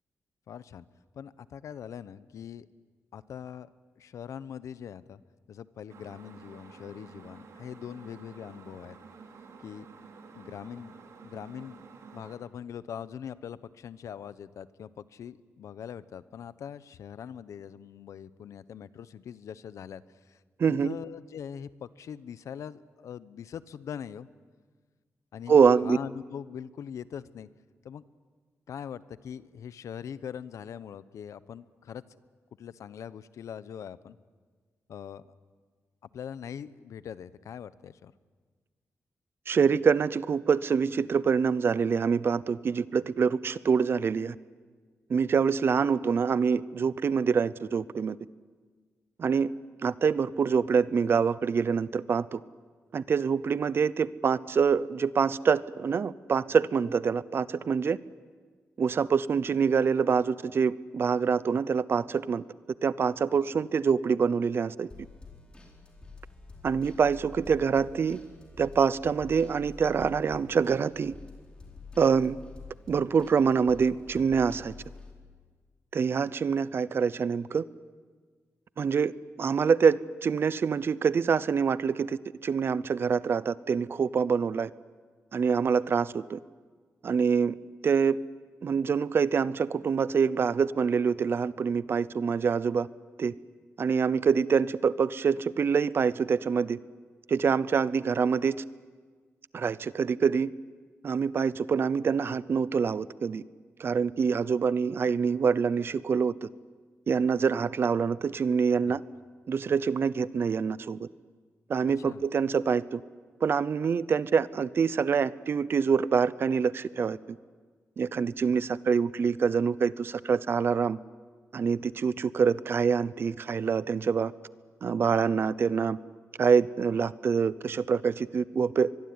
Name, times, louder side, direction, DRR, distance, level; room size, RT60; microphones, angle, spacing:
voice 1, 0.5-0.9 1.1-2.7 3.1-5.2 5.5-9.0 9.6-9.9 10.3-20.4 20.8-24.3 25.3-25.5 25.8-27.5 27.8-28.0 28.7-32.0 32.6-34.2 34.9-35.2 36.1-38.1 108.8-109.0 112.0-112.2, left 8 dB, 90° left, 15 dB, 0.9 m, -42 dB
sound 1, 5.9-12.4, right 5 dB, 75° right, 3.4 m, -50 dB
voice 2, 20.6-20.9 25.5-26.0 39.5-44.3 45.1-48.2 49.2-49.5 49.8-52.4 52.9-58.0 58.8-62.4 62.8-64.9 66.6-68.2 68.6-71.1 72.0-72.4 72.9-74.7 75.9-77.6 78.8-79.1 79.4-84.7 85.3-86.4 87.0-87.6 87.8-88.2 88.6-92.9 93.2-93.3 93.8-96.8 97.3-98.6 99.5-100.5 101.0-103.4 103.8-106.5 107.1-109.0 109.5-111.1 111.7-113.0 113.4-117.4 118.0-121.0 121.5-124.3 124.8-126.0 126.4-128.9, right 6 dB, 50° right, 18 dB, 0.7 m, -25 dB
sound 2, 64.9-75.1, left 3 dB, 20° left, 4.2 m, -48 dB
24.0 x 22.0 x 9.6 m, 1.5 s
wide cardioid pair, 150°, 5 cm